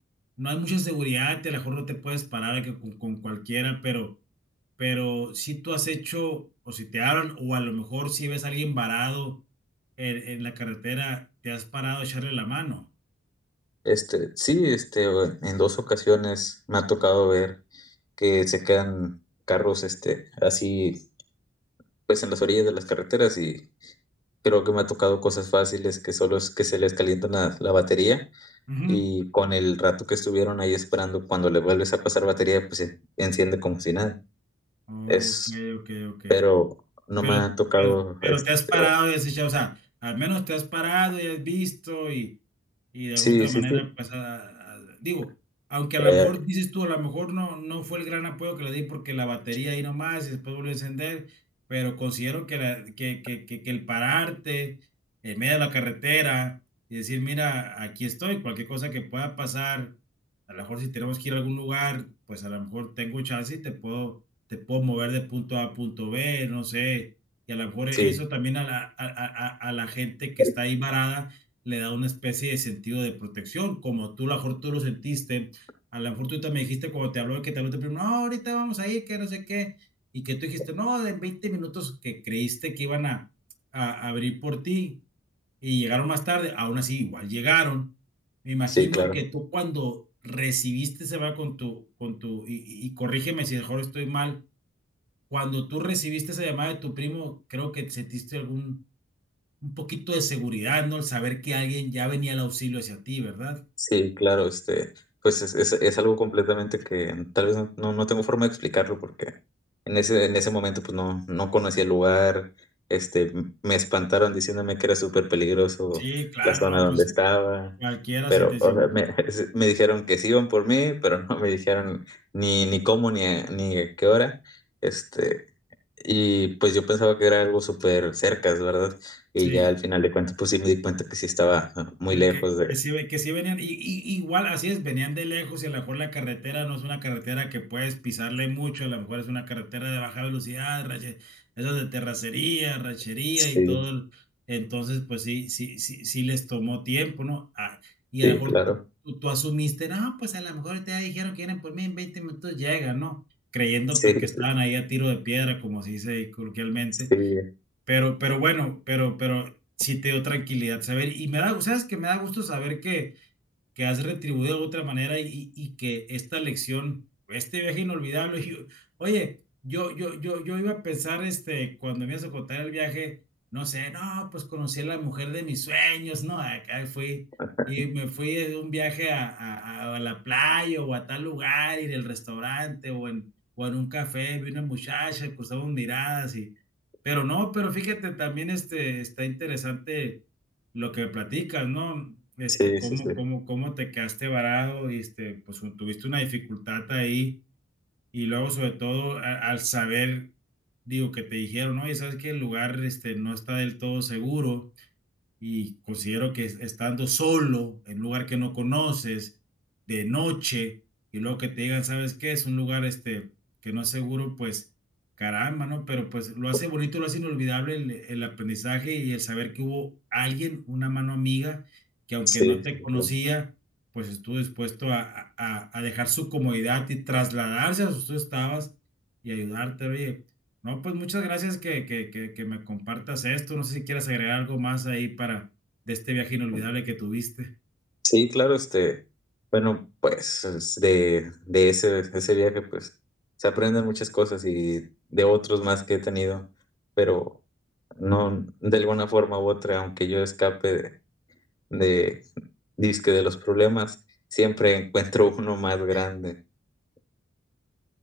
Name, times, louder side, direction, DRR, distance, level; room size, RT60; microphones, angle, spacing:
voice 1, 0.4-4.1 4.8-9.3 10.0-12.8 28.7-29.0 34.9-36.4 37.2-37.4 37.8-39.7 40.0-42.3 42.9-45.3 45.7-51.2 51.7-54.7 55.2-56.5 56.9-59.9 60.5-64.1 64.5-67.1 67.5-71.4 71.7-75.6 75.9-79.7 80.1-83.2 83.7-84.9 85.6-87.8 88.4-94.4 95.3-98.7 99.6-103.6 116.0-117.0 117.8-118.8 129.4-129.7 132.1-132.4 132.7-144.0 144.5-147.8 148.1-148.5 149.1-153.2 153.5-157.1 157.9-159.5 159.8-163.1 163.8-167.0 167.3-169.3 169.6-173.1 173.5-177.2 177.7-183.2 183.6-186.5 187.1-190.1 190.7-192.5 192.8-197.3 198.1-200.2 200.9-204.6 205.4-209.3 209.9-210.7 211.1-213.2 213.6-214.6 215.2-221.6 222.1-223.5 223.9-228.7 229.2-230.2 230.6-235.4 235.9-237.5 255.9-256.1, right 2 dB, 45° right, 8 dB, 1.8 m, -29 dB
voice 2, 13.8-17.8 18.2-19.1 19.5-21.0 22.1-23.6 23.8-23.9 24.4-28.2 28.9-32.9 33.2-34.1 35.1-35.5 36.3-36.7 37.1-38.3 38.7-38.9 43.2-43.8 46.0-46.3 67.9-68.1 70.4-70.5 88.7-89.1 103.8-104.9 105.2-109.3 109.9-112.4 112.9-116.0 116.4-117.7 118.3-124.3 124.8-125.4 126.0-132.7 143.4-143.8 148.2-148.8 153.9-154.3 157.1-157.4 177.6-177.7 192.5-193.1 222.3-222.6 222.9-223.1 236.5-236.6 238.0-239.0 239.5-242.9 243.4-244.8 245.1-246.4 247.0-247.3 248.0-250.9 251.7-252.2 252.8-253.9 254.3-256.3, left 1 dB, 20° left, 9 dB, 0.9 m, -23 dB
14.5 x 8.5 x 2.3 m, 0.25 s
head